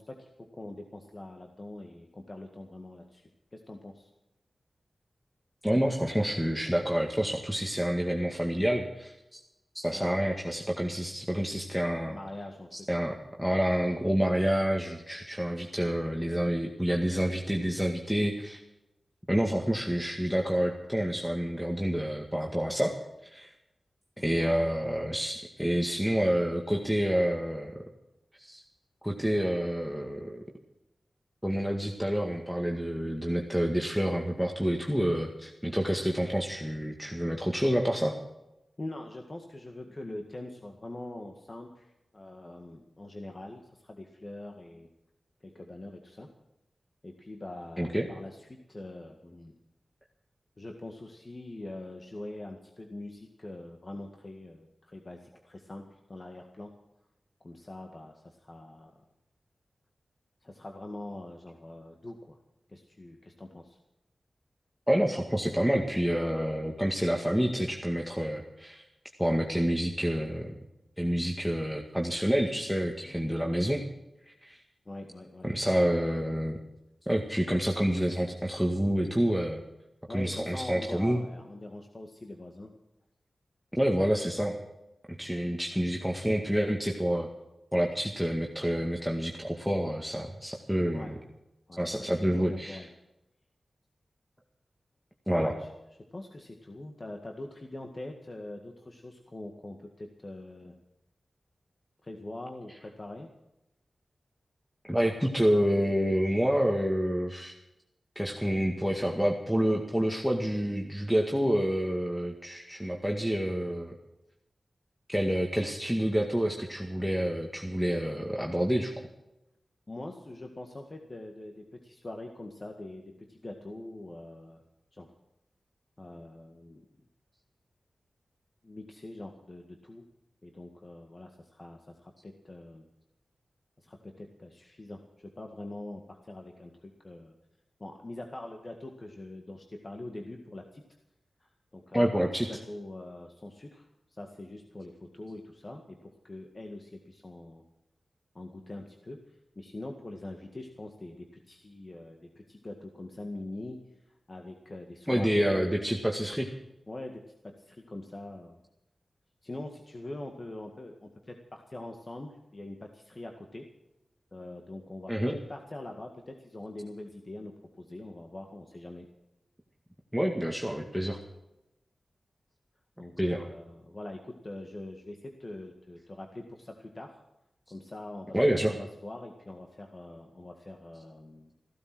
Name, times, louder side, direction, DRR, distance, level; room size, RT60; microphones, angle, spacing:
voice 1, 0.0-4.1 9.9-10.1 11.7-12.7 24.2-24.4 38.8-44.9 45.4-46.3 47.0-49.6 50.6-56.7 57.4-58.9 60.4-62.4 62.7-63.8 73.0-73.1 74.9-75.5 75.8-75.9 80.1-82.7 90.9-91.2 91.7-91.9 92.3-92.9 95.4-95.7 96.1-100.7 102.0-103.3 119.9-124.6 124.9-125.1 126.0-126.8 128.6-130.0 130.4-132.8 133.8-137.3 137.8-140.8 141.7-143.9 144.2-147.6 148.3-153.8 154.3-155.7 156.9-158.6 159.4-163.7 164.3-169.1 173.0-177.2 177.7-181.5, left 2 dB, 40° left, 3 dB, 1.9 m, -43 dB
voice 2, 5.6-9.4 9.7-12.2 12.9-18.6 19.3-23.5 24.2-27.8 28.4-28.6 29.0-30.4 31.4-38.2 47.8-48.1 64.9-68.8 69.2-70.5 71.0-73.9 74.4-74.6 75.4-76.6 77.1-79.6 80.1-81.2 83.7-84.6 85.1-87.3 87.7-91.2 91.8-92.8 95.3-95.5 104.9-107.5 108.2-113.9 115.1-118.9 141.9-142.5 155.1-156.5 165.1-165.3 170.1-171.2 173.2-173.4 178.3-178.7, equal, ahead, 1 dB, 2.0 m, -28 dB
15.5 x 12.5 x 6.2 m, 0.90 s
cardioid pair, 60°, 0 cm